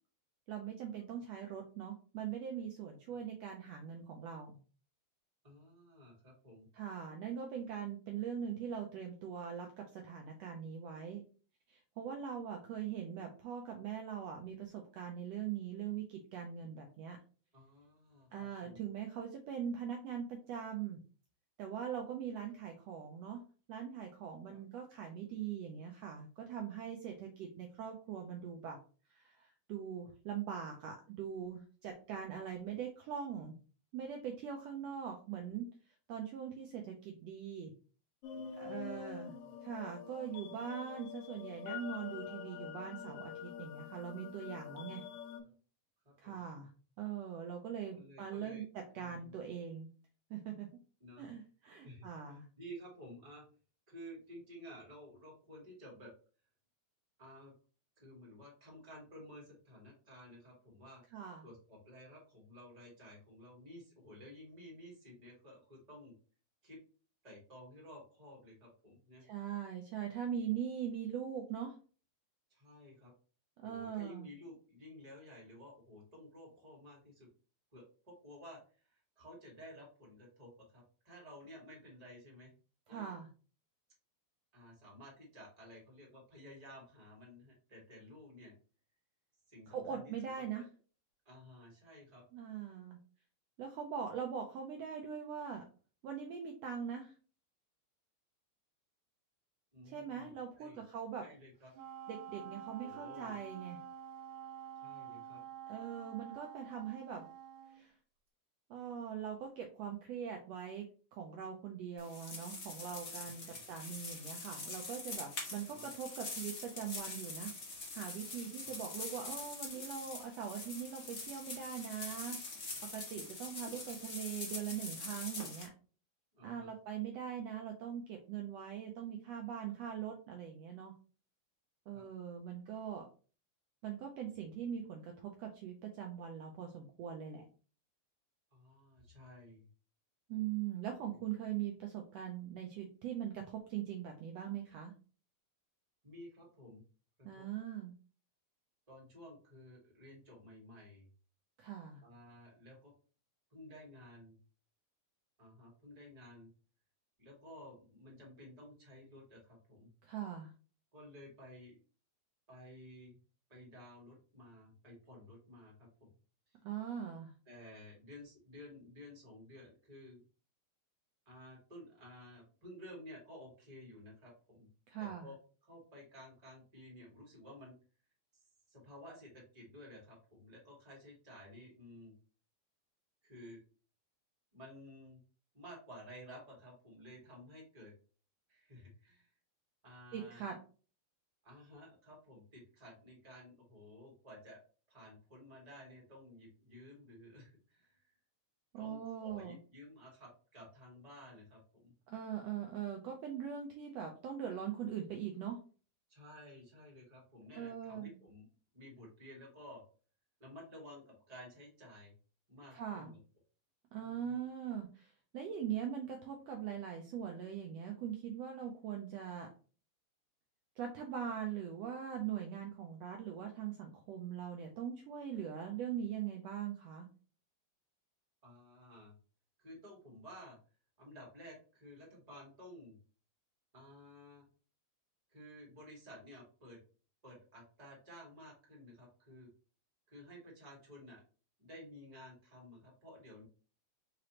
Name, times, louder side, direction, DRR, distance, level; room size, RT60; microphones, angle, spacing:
voice 1, 0.5-4.6 6.7-11.2 11.7-17.2 18.3-21.0 21.6-23.4 23.7-28.8 29.1-33.6 33.9-35.7 36.1-37.7 38.6-39.3 39.6-45.0 46.2-46.7 47.0-49.9 50.3-50.7 51.2-52.5 61.1-61.5 69.2-71.8 73.6-74.3 82.9-83.3 89.7-90.6 92.3-93.0 93.6-95.6 96.0-97.1 99.8-101.2 102.1-103.8 105.7-107.3 107.7-107.9 108.7-110.9 111.1-117.5 117.9-122.4 122.9-125.7 126.4-130.9 131.9-133.1 133.8-137.4 140.3-144.9 147.2-147.9 151.6-152.0 160.0-160.5 166.6-167.3 174.9-175.3 190.1-190.6 198.7-199.6 202.1-205.6 207.6-208.2 212.7-213.1 213.9-219.5 220.8-227.1, right 8 dB, 75° right, 2 dB, 1.6 m, -41 dB
voice 2, 5.4-6.7 17.5-18.8 24.5-24.6 38.3-39.0 39.4-39.5 45.4-45.5 46.0-46.4 47.9-48.6 48.9-49.4 51.0-51.3 51.8-52.1 52.5-53.4 53.9-56.1 57.2-57.5 58.0-61.0 61.4-66.1 66.6-66.8 67.2-69.2 72.5-73.1 73.6-77.3 77.7-82.5 82.9-83.1 84.5-88.5 89.5-90.6 91.2-92.2 99.7-100.8 101.2-101.7 102.8-103.4 104.8-105.4 113.5-113.6 115.5-115.9 118.6-119.1 126.3-126.7 131.9-132.0 138.5-139.6 140.9-141.2 146.0-146.8 147.2-147.4 148.9-151.1 152.0-152.9 153.5-154.4 155.4-156.5 157.2-159.9 160.9-161.7 162.5-163.2 163.5-166.1 166.5-166.6 167.4-170.2 171.2-174.7 175.0-175.4 175.6-177.8 178.7-182.1 183.2-183.6 184.5-185.2 185.5-187.9 188.5-189.3 189.8-190.4 191.4-194.6 194.9-198.1 198.8-201.9 206.1-208.4 208.7-209.8 210.4-212.1 212.5-213.2 214.0-214.5 228.4-229.2 229.6-230.6 231.0-233.0 233.7-234.5 235.3-236.8 237.2-239.5 240.1-241.2 241.6-243.4, left 1 dB, 15° right, -4 dB, 1.6 m, -54 dB
sound 1, 38.2-45.4, left 7 dB, 80° left, 1.8 m, -46 dB
Wind instrument woodwind instrument, 101.7-107.8, right 9 dB, 55° right, 1.9 m, -49 dB
sound 2, 112.0-125.7, left 3 dB, 50° left, 0.8 m, -44 dB
4.9 x 3.3 x 2.9 m, 0.37 s
omnidirectional pair, 3.3 m